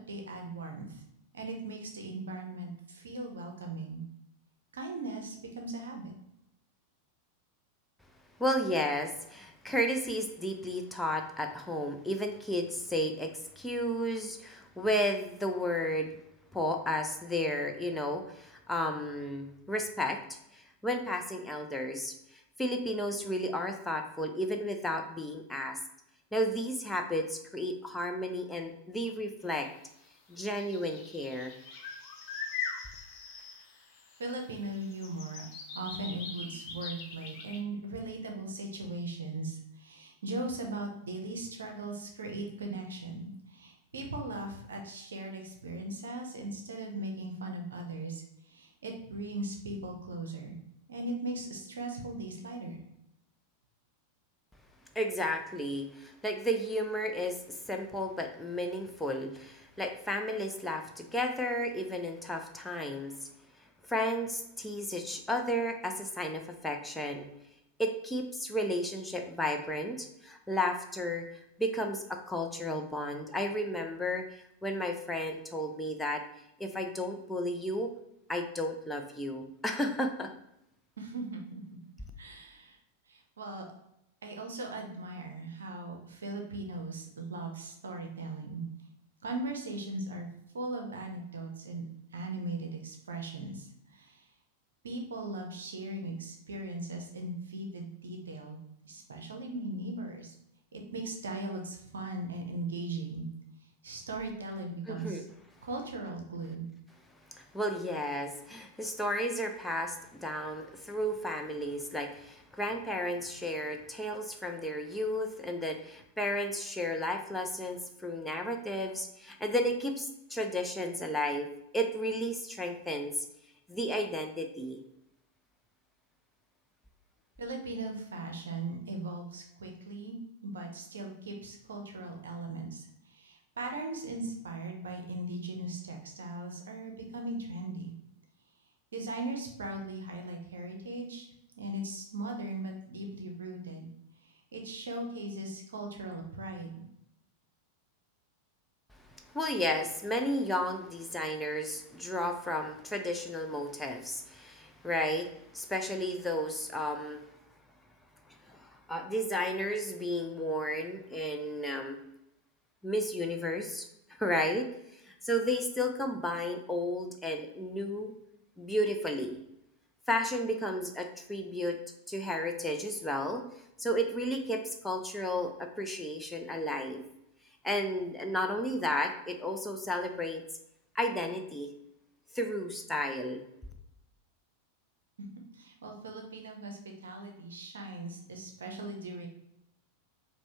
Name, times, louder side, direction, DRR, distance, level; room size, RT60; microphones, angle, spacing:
voice 1, 0.1-1.0 1.3-4.0 4.7-6.1 34.2-35.4 35.7-50.6 50.9-52.8 81.0-81.6 82.2-82.8 83.1-83.6 84.2-88.6 89.2-90.3 90.5-91.8 92.1-94.2 94.8-98.6 98.8-100.3 100.7-103.3 103.8-105.2 105.6-106.7 127.4-130.2 130.4-137.9 138.9-141.3 141.6-143.9 144.2-146.8 185.2-185.3 185.5-189.3, right 2 dB, 70° right, 4 dB, 0.7 m, -39 dB
voice 2, 8.4-13.3 13.6-16.2 16.5-22.1 22.6-25.8 26.3-29.7 30.3-31.6 55.0-63.3 63.9-67.3 67.8-71.2 71.6-76.2 76.6-77.9 78.3-80.3 104.9-105.3 107.3-121.5 121.7-123.2 123.7-124.8 149.3-157.2 158.3-162.0 162.8-163.9 164.2-164.7 164.9-168.1 168.6-169.4 170.1-171.8 172.1-173.4 173.8-177.0 177.6-180.4 180.9-181.7 182.3-183.4, equal, 5° left, 3 dB, 0.5 m, -33 dB
sound 1, 29.6-29.7 30.4-34.2 34.5-37.6, left 5 dB, 45° left, 0.8 m, -42 dB
4.9 x 2.2 x 3.4 m, 0.81 s
figure-of-eight pair, 90°, 0 cm